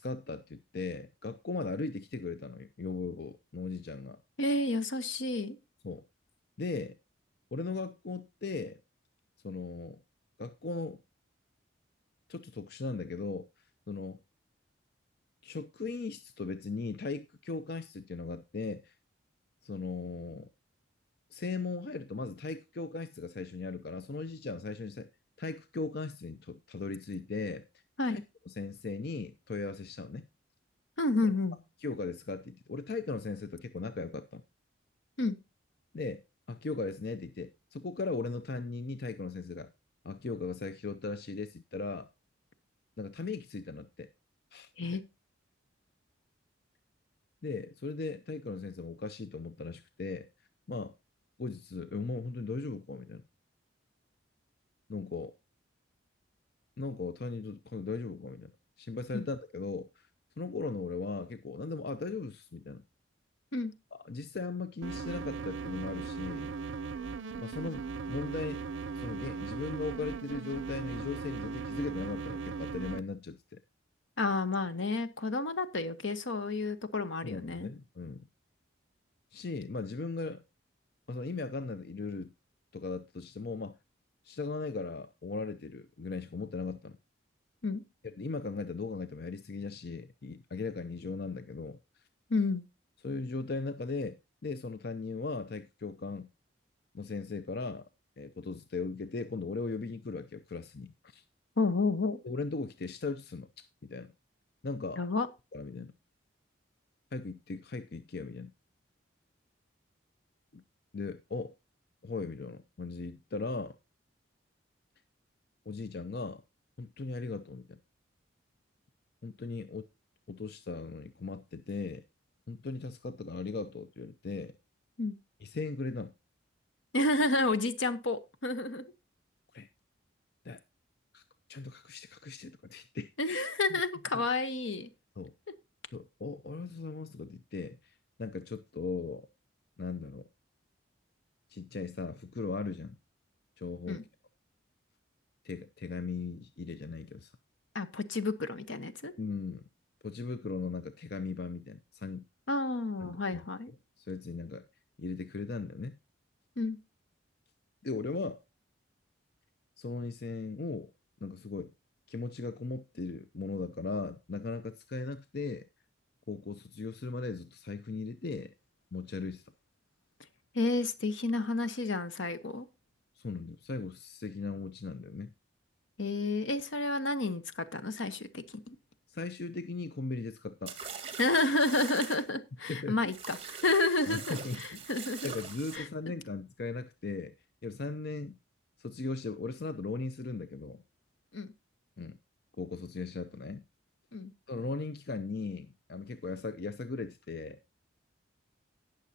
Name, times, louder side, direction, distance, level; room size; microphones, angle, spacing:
voice 1, 0.0-4.2 5.8-6.0 6.6-7.0 7.5-8.8 9.4-10.0 10.4-11.0 12.3-13.5 13.9-14.2 15.4-18.9 19.6-20.5 21.3-25.1 25.4-27.6 28.1-28.2 28.5-30.2 31.8-34.4 35.9-36.2 36.5-39.7 40.0-42.1 43.0-44.1 44.5-44.9 47.4-50.3 50.7-50.9 51.4-53.2 54.9-55.3 56.8-58.5 58.8-60.1 60.4-62.8 63.9-66.6 67.4-68.6 68.9-73.6 77.2-78.3 79.3-80.4 81.1-82.3 82.7-83.8 84.2-87.0 88.0-91.8 93.0-94.2 94.4-96.3 96.9-97.8 98.2-101.2 102.2-104.1 104.6-105.0 105.5-105.9 107.1-108.5 110.5-110.6 110.9-111.5 112.0-113.8 115.7-116.4 116.8-117.8 119.2-119.8 120.3-122.0 122.5-124.5 125.4-126.1 129.5-129.7 130.4-130.6 131.1-131.2 131.5-133.1 133.7-133.8 134.1-134.3 135.2-135.3 135.9-139.3 139.8-140.3 141.5-143.0 143.6-144.0 145.4-147.3 149.2-149.6 150.0-152.2 153.0-153.4 153.7-154.6 155.0-156.0 157.8-158.4 159.8-160.9 161.2-161.7 162.1-165.7 166.3-168.5 168.9-169.5 173.2-175.3 179.1-180.8 182.7-183.1 184.1-184.8 185.2-187.3 187.6-188.4 188.8-190.8 192.0-192.2 192.6-193.6 194.5-197.6, left 3 dB, 55° left, 0.5 m, -38 dB
voice 2, 4.4-5.6 28.0-28.2 31.0-31.6 35.2-35.3 44.8-45.0 59.1-59.3 63.5-63.7 74.2-77.7 87.6-87.8 92.3-92.6 101.6-102.2 105.0-105.3 125.0-125.1 126.9-128.9 133.2-134.9 143.9-144.0 147.7-149.1 152.5-153.7 156.6-156.8 170.5-172.6 176.0-178.8 181.2-185.3 185.7-185.9 191.3-191.5 194.1-194.3, left 2 dB, 75° left, 1.1 m, -30 dB
sound 1, 64.8-73.0, right 4 dB, 80° right, 0.5 m, -38 dB
sound 2, 180.7-182.2 183.1-185.8, right 6 dB, 30° right, 1.6 m, -43 dB
18.0 x 6.5 x 2.8 m
head